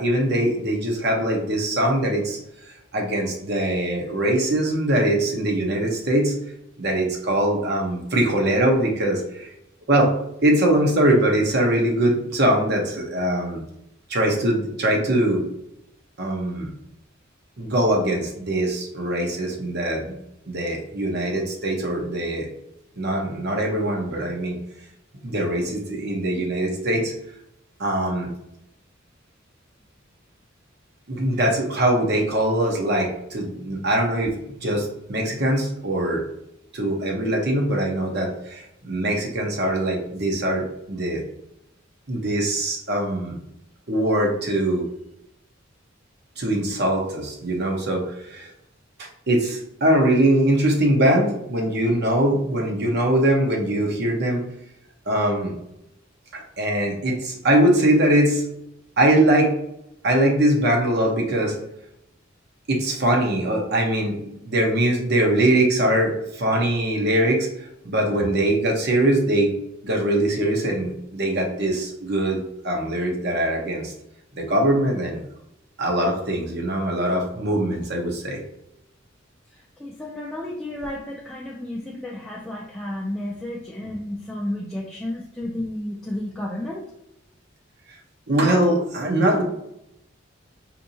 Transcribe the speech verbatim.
Even they they just have like this song that it's against the racism that it's in the United States, that it's called um, Frijolero, because, well, it's a long story, but it's a really good song that um, tries to try to um, go against this racism that the United States, or the, not not everyone, but I mean the racists in the United States. Um, that's how they call us, like, to, I don't know if just Mexicans or to every Latino, but I know that Mexicans are like, these are the this um word to to insult us, you know. So it's a really interesting band when you know when you know them, when you hear them. um and it's, I would say that it's, i like I like this band a lot because it's funny. Uh, I mean, their music, their lyrics are funny lyrics, but when they got serious, they got really serious, and they got this good um, lyrics that are against the government and a lot of things. You know, a lot of movements, I would say. Okay, so normally do you like that kind of music that has like a message and some rejections to the to the government? Well, uh, not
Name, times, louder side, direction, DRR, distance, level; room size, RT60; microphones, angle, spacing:
voice 1, 0.0-2.4 2.9-6.3 6.8-9.5 9.9-10.1 10.4-13.6 14.1-15.4 16.2-16.7 17.6-20.2 20.5-22.5 23.0-24.6 25.2-27.1 27.8-28.3 31.1-36.2 36.7-41.2 42.1-43.4 43.9-44.9 46.4-48.5 49.0-54.4 55.1-55.6 56.3-58.4 59.0-59.5 60.0-61.6 62.7-67.5 67.8-69.5 69.8-73.9 74.4-75.2 75.8-78.5 88.3-89.4, right 1 dB, 60° right, 0 dB, 0.9 m, -22 dB
voice 2, 79.5-86.9, left 1 dB, 5° left, -4 dB, 0.4 m, -32 dB
4.4 x 2.6 x 2.7 m, 0.80 s
head